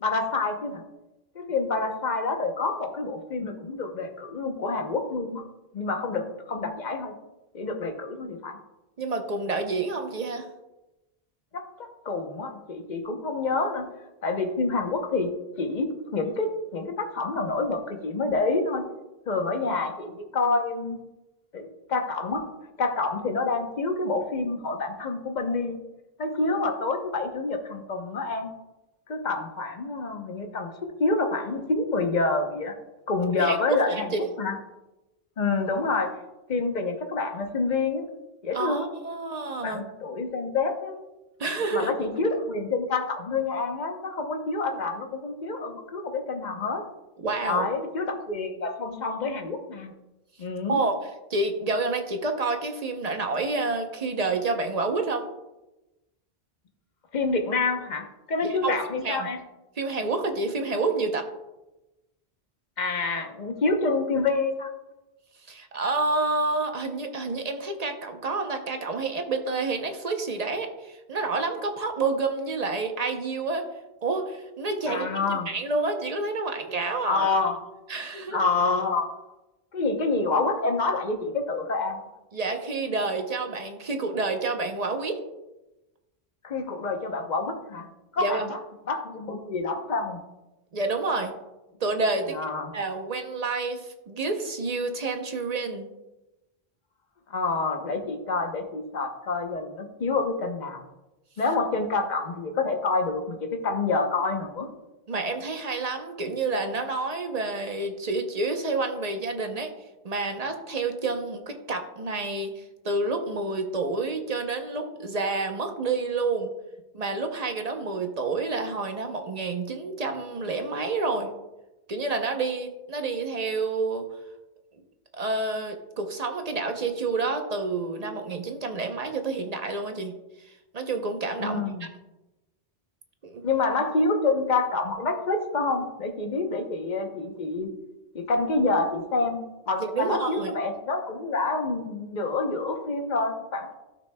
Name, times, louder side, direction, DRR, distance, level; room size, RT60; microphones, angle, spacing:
voice 1, 0.0-0.8 1.3-5.4 5.7-7.1 7.5-8.6 11.5-13.9 14.2-15.3 15.6-18.8 19.3-21.0 21.5-22.4 22.8-25.8 26.2-28.5 29.1-30.7 31.0-32.8 33.1-34.6 35.4-36.1 36.5-38.1 38.4-38.9 39.6-41.0 41.7-46.8 47.4-49.9 50.4-50.8 57.1-59.4 62.8-64.7 74.9-75.5 77.1-77.6 78.3-79.1 79.7-82.0 86.4-87.9 88.1-88.6 88.9-90.2 92.3-92.7 97.3-100.9 101.4-104.7 131.4-131.9 133.4-137.7 138.1-143.7, left 3 dB, 45° left, 5 dB, 0.9 m, -27 dB
voice 2, 9.0-10.5 33.4-34.3 38.5-39.8 41.4-41.9 47.2-47.7 50.7-51.0 51.3-55.3 58.4-59.3 59.8-61.3 65.5-73.7 74.0-77.3 77.9-78.5 82.3-85.2 88.2-88.5 90.7-91.3 91.8-92.4 92.7-95.9 105.1-109.7 110.0-116.5 116.9-121.3 121.9-124.1 125.1-130.1 130.7-131.6 133.2-133.4 139.8-140.5, right 3 dB, 40° right, 5 dB, 0.8 m, -29 dB
12.5 x 6.2 x 2.2 m, 1.0 s
omnidirectional pair, 1.1 m